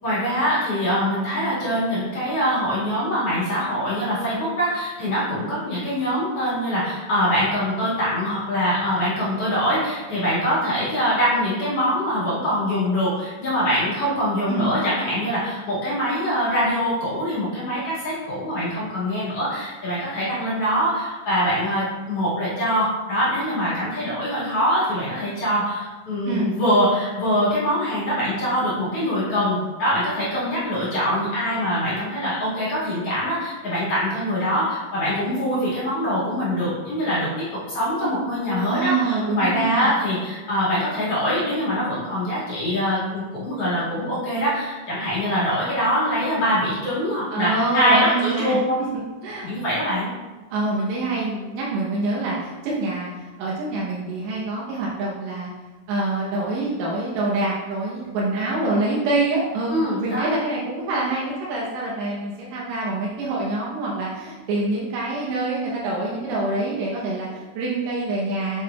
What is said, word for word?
Ngoài ra á, thì, ờ, mình thấy là trên những cái, ơ, hội nhóm mà mạng xã hội như là Facebook đó, thì nó cũng có những cái nhóm tên như là, ờ, "Bạn cần tôi tặng" hoặc là, ờ, "Bạn cần tôi đổi", thì bạn có thể, ơ, đăng những cái món mà vẫn còn dùng được, nhưng mà bạn không còn dùng nữa. Ừm. Chẳng hạn như là một cái máy, ơ, radio cũ đi, một cái máy cassette cũ mà bạn không còn nghe nữa, thì bạn có thể đăng lên đó và bạn, ờ, một là cho đó, nếu như mà cảm thấy đổi hơi khó á, thì bạn có thể cho, ừm, Ừm. vừa vừa cái món hàng đó bạn cho được một cái người cần. Đó, bạn có thể cân nhắc lựa chọn những ai mà bạn cảm thấy là ô kê, có thiện cảm á, thì bạn tặng cho người đó, và bạn cũng vui vì cái món đồ của mình được, giống như là, được tiếp tục sống trong một ngôi nhà mới đó. Ờ, đúng Ngoài ra á, ha. thì, ờ, bạn có thể đổi nếu như mà nó vẫn còn giá trị, ờ, cũng, gọi là, cũng ô kê đó, chẳng hạn như là đổi cái đó lấy ba vỉ trứng hoặc Ờ, là hai bắp hay chua chua, nha. kiểu như vậy đó bạn. Ờ, mình thấy hay, nhắc mình mới nhớ là trước nhà ở trước nhà mình thì hay có cái hoạt động là, ờ, đổi đổi đồ đạc, đổi quần áo, rồi lấy cây á. Ừ, Ừm, mình thấy đó. là cái này cũng khá là hay đó, chắc là sau đợt này mình sẽ tham gia vào mấy cái hội nhóm hoặc là tìm những cái nơi người ta đổi những cái đồ đấy để có thể là rim cây về nhà.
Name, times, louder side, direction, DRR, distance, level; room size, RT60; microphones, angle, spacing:
voice 1, 0.0-48.8 49.4-50.1 59.7-60.3, equal, 45° left, -9 dB, 2.5 m, -23 dB
voice 2, 38.6-39.9 47.3-48.9 49.2-49.5 50.5-55.5 55.9-59.8 60.0-68.6, right 2 dB, 85° right, -5 dB, 3.2 m, -25 dB
7.9 x 6.3 x 2.4 m, 1.2 s
omnidirectional pair, 4.9 m